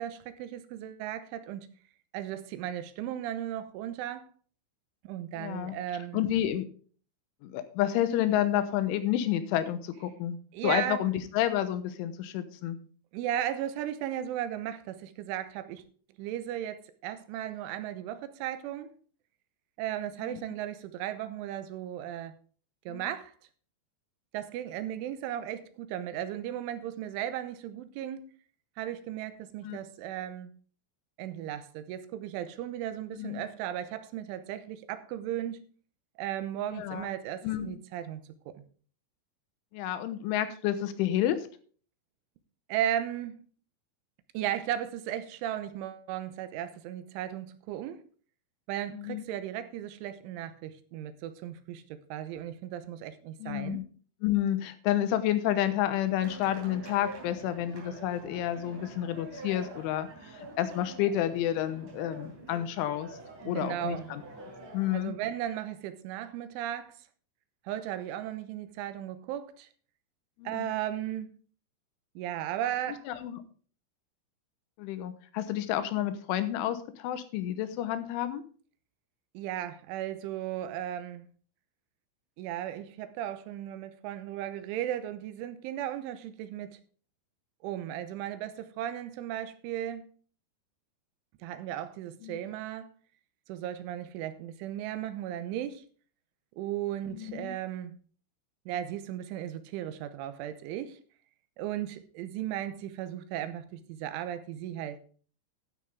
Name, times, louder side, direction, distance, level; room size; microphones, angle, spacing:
voice 1, 0.0-1.7 2.1-4.3 5.1-6.3 10.5-11.0 13.1-15.8 16.2-18.9 19.8-22.3 22.9-23.3 24.3-28.2 28.8-30.5 31.2-35.6 36.2-38.6 42.7-43.4 44.4-48.0 48.7-53.8 63.4-64.2 64.9-67.0 67.7-69.7 70.5-71.4 72.2-73.1 79.4-81.3 82.4-86.8 87.6-90.0 91.4-92.9 93.5-95.8 96.6-98.0 98.7-101.0 101.6-105.0, right 11 dB, 85° right, 3.3 m, -36 dB
voice 2, 5.4-5.8 6.1-6.7 7.4-10.4 10.6-12.8 20.2-20.4 22.9-23.1 29.6-29.8 33.1-33.4 36.7-37.1 37.4-37.7 39.7-41.5 48.9-49.3 53.4-53.8 54.2-63.1 63.5-65.2 70.4-70.7 73.1-73.4 74.8-78.4 92.2-92.4 97.1-97.5, left 12 dB, 90° left, 3.4 m, -30 dB
sound 1, 56.2-65.0, right 2 dB, 45° right, 4.1 m, -46 dB
12.0 x 9.7 x 3.5 m
omnidirectional pair, 5.6 m